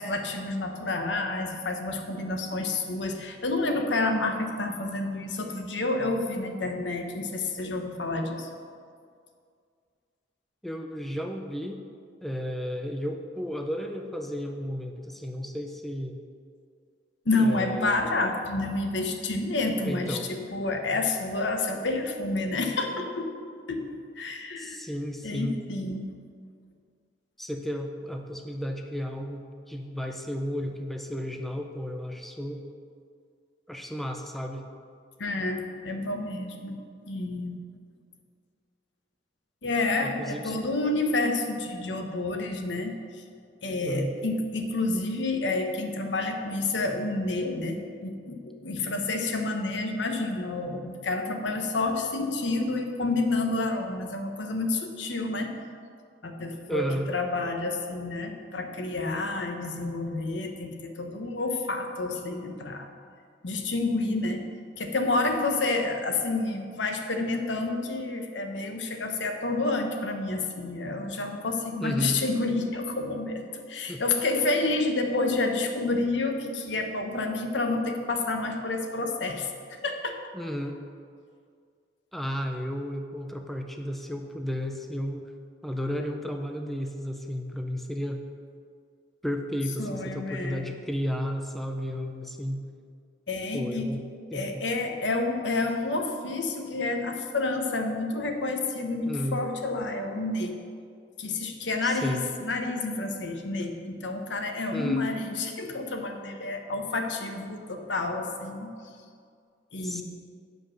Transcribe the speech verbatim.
latinos naturais e faz umas combinações suas. Eu não lembro qual era a marca que estava fazendo isso. Outro dia eu, eu vi na internet, não sei se você já ouviu falar disso. Eu já ouvi, é, e eu, pô, adoraria fazer em algum momento, assim, não sei se... Não é barato, né? É um investimento, mas Então, tipo, é sua, seu perfume, né? sim, sim, Enfim. você ter a, a possibilidade de criar algo que vai ser único, que vai ser original, pô, eu acho isso, acho isso massa, sabe? É, é bom mesmo. E, e é, é Inclusive, todo um universo de, de odores, né? É, hum, in- inclusive, é, quem trabalha com isso é o nez, né? Em francês se chama nez, imagina. O cara trabalha só sentindo e combinando aromas. É uma coisa muito sutil, né? A pessoa que aham, trabalha assim, né? Para criar, desenvolver, tem que ter todo um olfato, assim, né? Para distinguir, né? Porque tem uma hora que você, assim, vai experimentando que é meio, chega a ser atordoante para mim, assim. Eu já não consigo mais uhum, distinguir em algum momento. Eu fiquei feliz de depois já descobrir o que, que é bom para mim, para não ter que passar mais por esse processo. uhum. Ah, eu, em contrapartida, se eu pudesse, eu adoraria um trabalho desses, assim, pra mim seria perfeito, assim, você ter a Sonho, oportunidade de é. criar, sabe, algo assim, pô, eu, E eu, é, é, é, um, é um ofício que é na França, é muito reconhecido, muito hum, forte lá, é o nez, que, se, que é sim, nariz, nariz em francês, nez. Então o cara é um hum, nariz, então o trabalho dele é olfativo total, assim. E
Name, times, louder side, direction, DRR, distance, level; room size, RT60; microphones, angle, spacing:
voice 1, 0.0-8.5 17.2-23.3 23.7-23.9 24.1-24.8 25.2-26.0 35.2-36.8 37.1-37.6 39.6-43.2 43.6-55.6 56.2-62.9 63.4-64.4 64.8-80.2 89.8-90.7 93.3-93.9 94.3-100.6 101.2-108.7 109.7-110.0, left 2 dB, 80° left, 4 dB, 0.9 m, -29 dB
voice 2, 10.6-11.8 12.2-16.2 17.4-18.1 19.8-20.3 24.6-25.6 27.4-32.6 33.7-34.7 40.0-40.6 41.9-42.1 43.8-44.1 56.7-57.1 71.8-72.2 73.7-74.0 80.3-80.8 82.1-85.3 85.6-88.2 89.2-92.6 93.5-94.7 99.1-99.4 101.8-102.2 104.7-105.1 109.8-110.0, equal, ahead, 3 dB, 0.5 m, -33 dB
8.8 x 5.3 x 6.2 m, 2.2 s
head